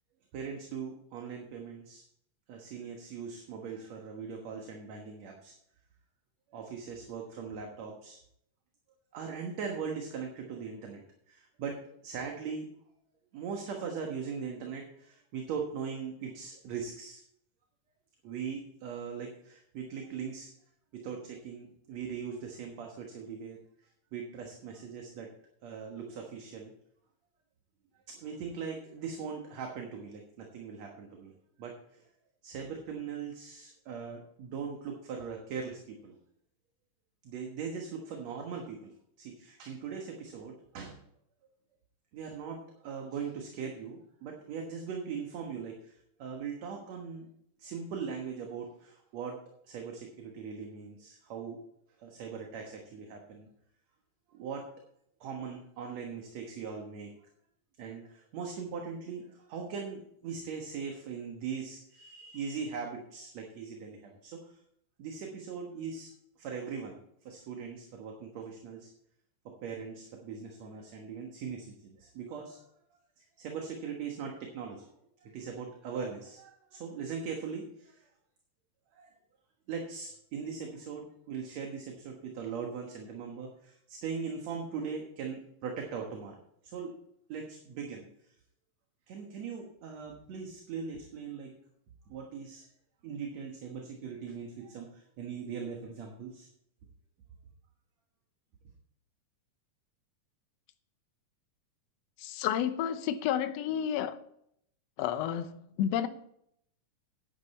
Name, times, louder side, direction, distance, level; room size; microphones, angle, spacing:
voice 1, 0.3-2.0 2.5-5.5 6.5-8.2 9.1-12.7 13.3-17.2 18.2-20.5 20.9-23.6 24.1-25.3 25.6-26.7 28.1-31.3 31.6-32.0 32.4-36.2 37.2-38.9 39.2-41.0 42.1-47.3 47.6-49.4 49.6-51.6 52.0-53.5 54.3-54.7 55.2-57.1 57.8-64.6 65.0-66.1 66.4-67.0 67.3-68.9 69.5-72.6 73.2-74.9 75.2-78.1 78.9-79.1 79.7-86.4 86.6-86.9 87.3-88.1 89.1-91.5 92.1-92.7 93.0-96.5, right 6 dB, 60° right, 2.5 m, -40 dB
voice 2, 102.2-104.2 105.0-106.1, left 10 dB, 70° left, 1.7 m, -31 dB
10.5 x 9.9 x 4.2 m
omnidirectional pair, 3.7 m